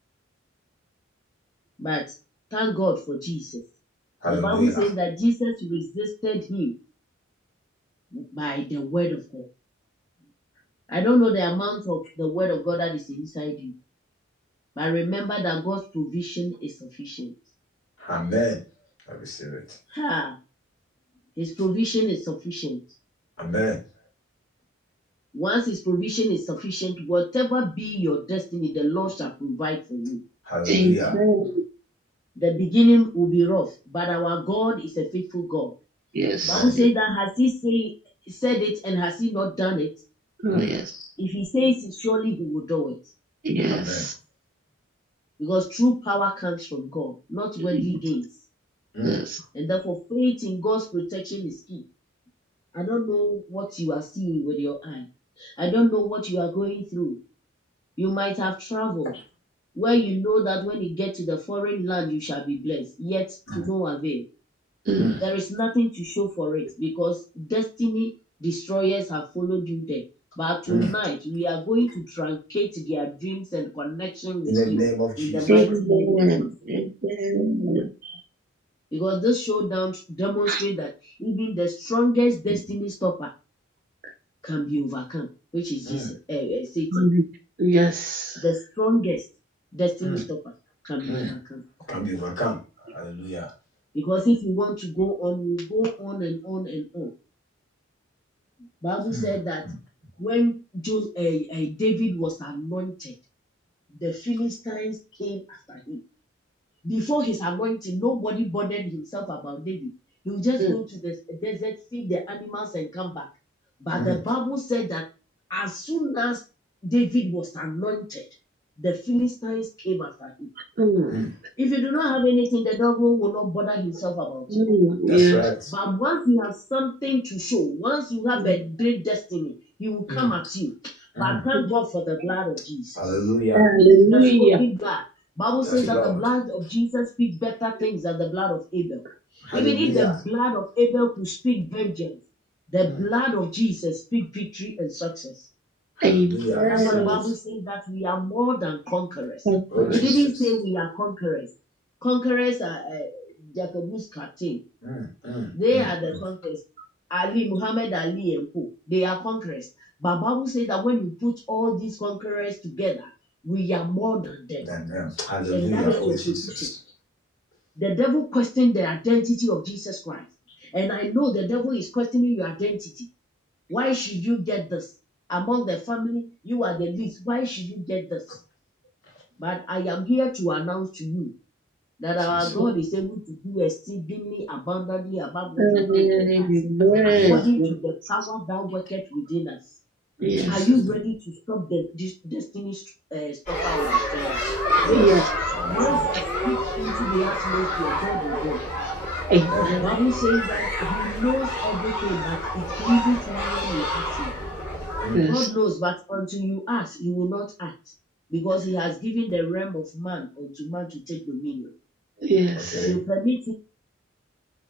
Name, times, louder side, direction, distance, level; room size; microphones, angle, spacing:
voice 1, 1.8-2.1 2.5-3.5 4.3-6.7 8.1-9.4 10.9-13.7 14.8-17.3 19.9-20.3 21.4-22.8 25.3-30.2 32.4-35.7 36.5-37.9 38.3-39.9 41.2-43.0 45.4-48.2 49.5-51.8 52.7-55.1 55.4-57.2 58.0-59.1 59.8-64.2 65.2-68.1 68.4-70.0 70.4-74.8 75.2-76.5 78.9-83.3 84.4-85.3 85.5-87.0 88.4-89.2 89.7-90.4 90.8-91.6 93.9-97.1 98.8-99.6 100.2-103.1 104.0-106.0 106.8-109.9 110.2-113.3 113.8-115.0 115.5-116.4 116.8-118.2 118.8-120.5 121.6-124.6 125.7-133.1 134.1-135.0 135.4-139.0 139.3-142.2 142.7-145.5 146.7-149.5 149.9-151.5 152.0-154.6 155.5-156.6 157.1-159.7 160.0-163.1 163.4-164.7 165.5-166.7 167.8-170.2 170.6-173.1 173.7-174.9 175.3-178.2 179.4-181.3 182.0-186.5 187.0-189.6 190.5-192.8 193.1-194.4 195.7-198.6 199.8-204.3 205.2-207.7 208.3-211.7 212.7-213.5, equal, 20° left, 0.7 m, -26 dB
voice 2, 4.2-4.8 18.0-18.6 19.1-19.8 23.4-23.8 30.4-31.1 36.4-36.7 40.5-41.1 43.7-44.1 48.9-49.2 63.5-63.7 64.9-65.2 70.7-70.9 74.4-75.6 85.8-86.1 90.0-90.2 91.0-91.4 91.9-92.6 92.9-93.5 99.1-99.3 99.6-99.7 113.9-114.2 121.1-121.3 125.1-125.7 130.1-130.3 131.1-131.4 133.0-133.7 135.6-136.2 139.4-140.1 142.8-143.0 146.0-147.2 149.7-150.5 154.8-156.2 164.7-166.7 182.2-182.5 186.9-187.5 190.2-190.9 194.8-196.1 199.3-199.7 205.0-205.3 212.5-213.0, equal, 75° left, 2.2 m, -28 dB
voice 3, 30.7-31.5 36.1-36.9 40.4-40.8 43.4-44.1 47.7-48.0 49.0-49.2 64.9-65.1 75.5-76.4 76.7-76.9 77.2-78.2 80.5-80.6 86.9-87.2 87.6-88.4 110.6-110.7 120.8-121.1 124.5-125.4 128.4-128.5 133.5-134.6 146.0-147.2 149.5-150.1 182.6-182.7 185.6-187.7 190.2-190.6 194.9-195.2 199.3-199.9 205.1-205.5 212.2-212.9, right 2 dB, 40° right, 0.5 m, -20 dB
Children's Playground, 193.5-205.2, equal, 35° left, 2.0 m, -27 dB
6.4 x 3.1 x 2.3 m
head